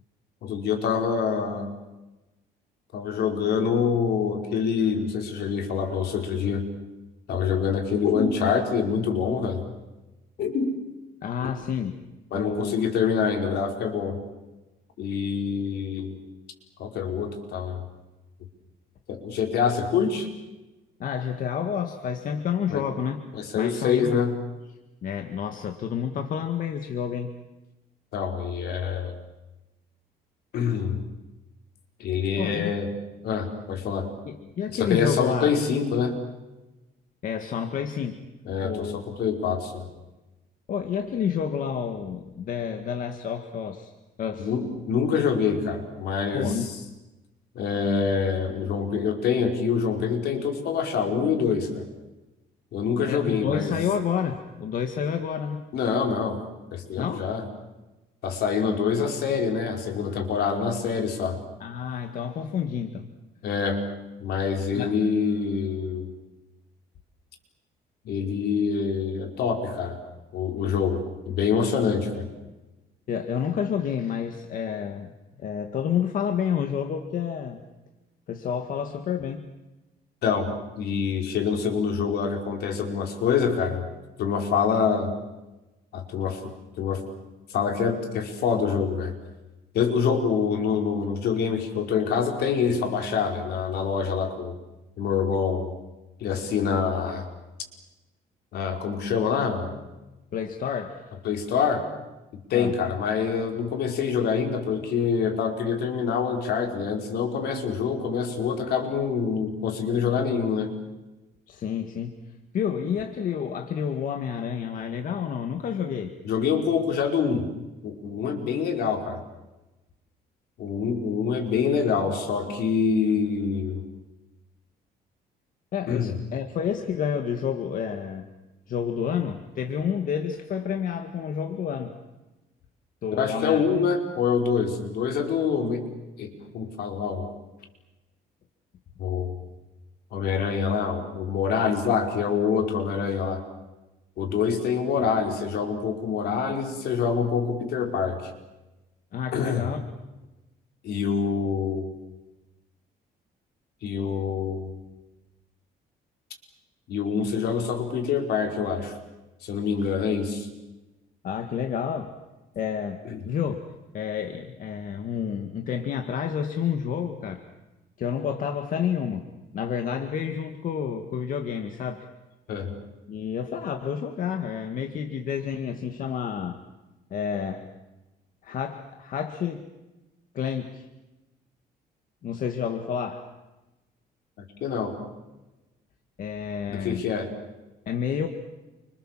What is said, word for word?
Outro dia eu tava, tava jogando aquele. Não sei se eu joguei falar pra você outro dia. Tava jogando aquele Uncharted, é muito bom, velho. Ah, sim. Mas não consegui O... terminar ainda, o gráfico é bom. E. Qual que era o outro que tava? O G T A, você curte? Ah, G T A eu gosto. Faz tempo que eu não Vai, jogo, né? vai sair o Mas seis, né? saiu. Né? Nossa, todo mundo tá falando bem desse jogo, hein? Não, e é. Ele Pô, e, é. Ah, pode falar. e, e Só que aquele ele é só jogo no Play lá? cinco, né? É só no Play cinco. É, eu tô só com o Play quatro só. Pô, e aquele jogo lá, o The, The Last of Us? Us? Nu- Nunca joguei, cara, Pô, não- mas é, o João Pedro, eu tenho aqui, o João Pedro tem todos para baixar, um e o dois, cara. Eu nunca é, o joguei, dois saiu mas. agora. O dois saiu agora, né? Não, não, faz tempo Não? já. Tá saindo o dois a série, né? A segunda temporada na série só. Ah, então eu confundi, então. Mas Mas, ele. Ele é top, cara, o, o jogo. Bem emocionante, cara. eu eu nunca joguei, mas é, é, todo mundo fala bem. É um jogo que é, o pessoal fala super bem. Então, e chega no segundo jogo lá que acontece algumas coisas, cara. A turma fala. A turma, a turma fala que é, que é foda o jogo, velho. Eu- O jogo, no, no, no videogame aqui que eu tô em casa, tem eles pra baixar, né? Na, na loja lá com o meu irmão. Ele assina. A, como que chama lá? Play Store? A Play Store. E tem, Ah, cara, mas eu não comecei a jogar ainda porque eu tava, queria terminar o Uncharted, né? Senão eu começo um jogo, começo outro, acabo não conseguindo jogar nenhum, né? sim, sim. Viu? E aquele, aquele Homem-Aranha lá, é legal ou não? Eu nunca joguei. Joguei um pouco já do um. O um é bem legal, cara. O um, o um é bem legal, só que. É, esse- é, foi esse que ganhou do jogo, é, jogo do ano? Teve um deles que foi premiado com o jogo do ano, do Eu acho que é o um, Homem-Aranha. né? Ou é o dois? O dois é do. Como fala lá? O, o Homem-Aranha lá, o Morales lá, que é o outro Homem-Aranha lá. O dois tem o Morales. Você joga um pouco o Morales e você joga um pouco o Peter Parker. Ah, que legal. E o. E o. E o um você joga só com o Peter Parker, eu acho. Se eu não me engano, é isso. Ah, que legal. É, viu? É, é, um, um tempinho atrás eu assisti um jogo, cara, que eu não botava fé nenhuma. Na verdade, veio junto com, com o videogame, sabe? É. E eu falei, ah, vou jogar. É meio que de desenho assim, chama é, Hat, Hatch Clank. Não sei se já ouviu falar. Acho que não. O que É, que é? é meio.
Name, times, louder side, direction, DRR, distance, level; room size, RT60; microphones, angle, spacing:
voice 1, 0.4-1.7 2.9-6.7 7.3-9.6 10.4-10.8 11.4-11.5 12.3-14.2 15.0-16.2 16.8-17.8 19.1-20.3 22.7-22.9 23.3-24.3 28.1-29.2 30.5-31.0 32.0-32.9 33.2-34.1 34.7-36.2 38.5-39.9 44.4-46.7 47.6-51.8 52.7-53.8 55.7-56.4 56.7-57.4 58.2-61.4 63.4-63.8 64.2-66.1 68.1-70.0 70.3-72.3 80.2-80.5 80.8-83.9 84.2-85.1 85.9-87.1 87.5-89.1 89.7-94.6 95.0-95.7 96.2-97.3 98.5-99.7 101.2-101.9 102.3-110.8 116.2-117.5 117.8-119.2 120.6-123.8 125.9-126.1 133.2-135.8 136.2-137.3 139.0-139.3 140.1-143.4 144.2-148.2 149.3-149.7 150.8-151.9 153.8-154.7 156.9-159.0 159.4-160.5 163.1-163.2 172.5-172.7 184.4-185.0 186.7-187.3, left 6 dB, 75° left, 3 dB, 5.2 m, -26 dB
voice 2, 11.2-12.0 12.3-12.8 21.0-23.2 23.5-24.2 25.0-27.3 32.4-32.7 34.3-35.5 37.2-38.2 38.6-39.0 40.7-43.9 44.2-44.5 46.3-46.7 53.1-55.7 57.0-57.2 61.6-63.1 64.7-65.0 73.1-75.1 75.4-77.6 78.3-79.5 100.3-101.0 102.5-102.7 111.5-112.2 112.5-116.1 125.7-128.3 128.7-132.0 133.0-133.6 149.1-149.8 161.2-162.1 162.6-163.6 163.9-167.4 168.0-172.1 173.1-176.6 177.1-177.7 178.4-179.7 180.3-180.9 182.2-183.3 186.2-187.1 187.9-188.3, left 8 dB, 55° left, 5 dB, 2.0 m, -29 dB
29.5 x 25.5 x 7.6 m, 1.1 s
cardioid pair, 150°, 17 cm